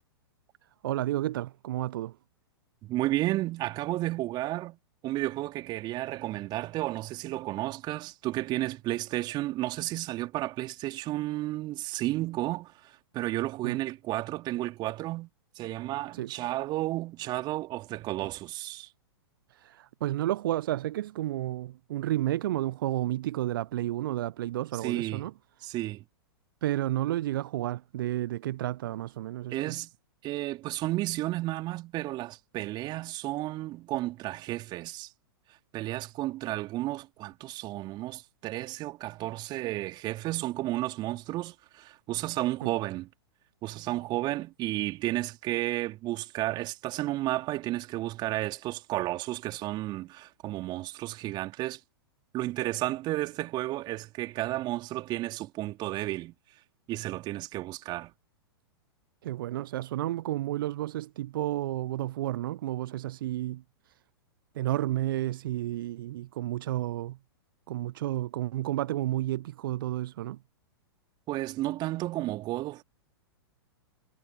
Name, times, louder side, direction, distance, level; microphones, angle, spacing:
voice 1, 0.8-2.2 13.6-13.8 16.1-16.3 19.5-25.3 26.6-29.8 42.6-42.7 59.2-63.9 64.5-67.2 67.7-70.4, right 14 dB, 55° right, 0.9 m, -31 dB
voice 2, 2.8-4.8 5.0-15.3 15.5-18.9 24.8-25.2 25.6-26.0 29.5-29.9 30.2-35.1 35.7-43.1 43.6-51.8 52.3-56.3 56.9-58.1 71.3-72.8, right 17 dB, 35° right, 3.0 m, -32 dB
figure-of-eight pair, 105°, 13 cm